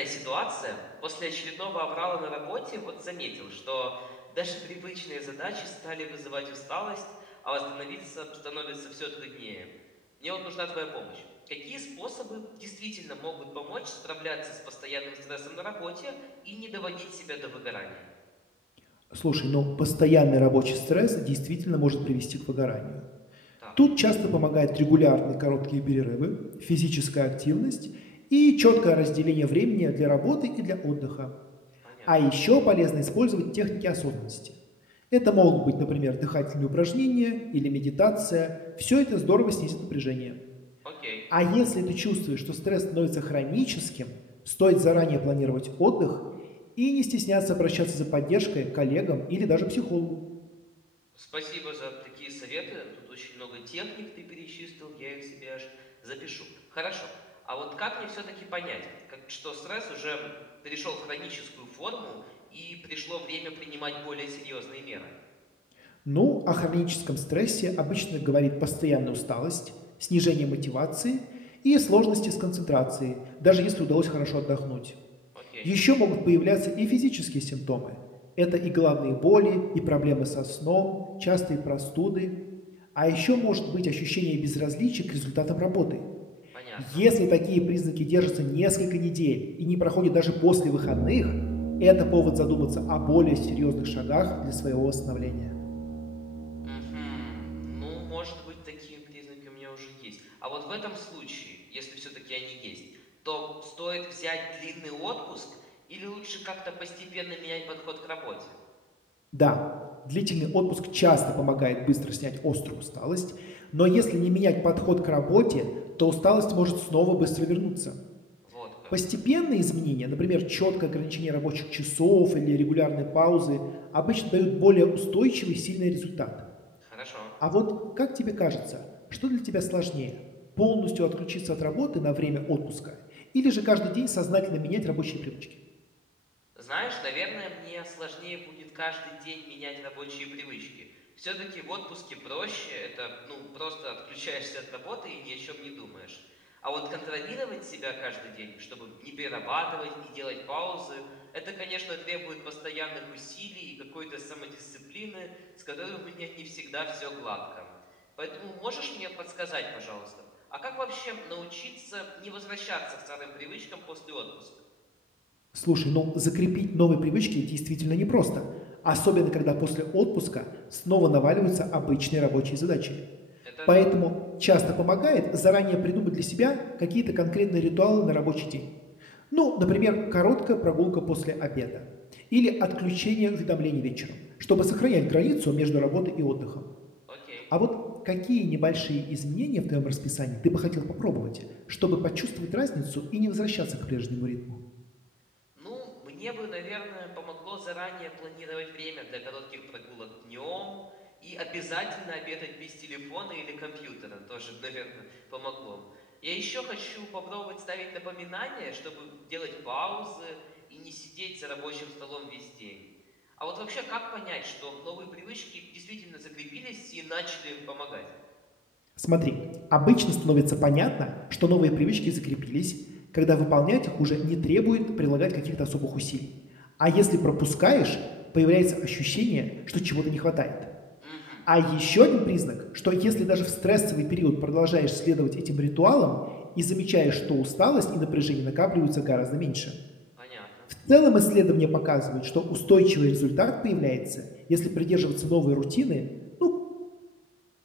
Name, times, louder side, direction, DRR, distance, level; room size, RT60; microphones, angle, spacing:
voice 1, 0.0-9.7 10.2-11.2 11.5-18.1 23.6-23.7 31.8-32.1 40.8-41.2 51.1-58.8 59.1-60.3 60.6-65.1 75.3-75.7 86.5-87.0 96.6-108.6 118.5-118.9 126.8-127.3 136.6-164.5 173.4-173.9 187.1-187.5 195.6-200.8 201.2-212.9 213.4-218.0 231.0-231.4 240.2-240.7, equal, 5° left, -1 dB, 1.5 m, -39 dB
voice 2, 19.1-23.0 23.8-26.3 26.6-27.8 28.3-31.3 32.1-34.4 35.1-38.5 38.8-40.4 41.3-44.1 44.6-46.2 46.8-50.2 66.1-69.6 70.1-71.2 71.6-74.8 75.6-78.0 78.4-79.6 79.9-81.0 81.2-82.3 83.0-86.0 86.9-91.3 91.8-95.5 109.3-109.6 110.1-113.2 113.5-115.6 116.0-117.9 118.9-123.6 123.9-126.3 127.4-127.6 128.0-128.6 129.2-130.1 130.6-132.6 132.8-132.9 133.3-135.3 165.5-168.4 168.8-170.4 170.7-173.0 173.7-174.1 174.4-178.6 179.3-181.8 182.3-184.1 184.5-186.5 187.5-187.7 188.1-191.3 191.8-194.4 219.1-219.4 219.7-221.1 221.4-222.8 223.1-226.3 226.8-228.0 228.3-229.5 229.8-230.5 231.5-232.5 232.8-236.2 236.6-239.8 240.9-244.0 244.5-246.0 246.4-246.5, left 2 dB, 45° left, 7 dB, 0.6 m, -24 dB
Brass instrument, 90.8-98.3, right 4 dB, 60° right, 0.7 m, -33 dB
15.0 x 7.9 x 2.4 m, 1.4 s
head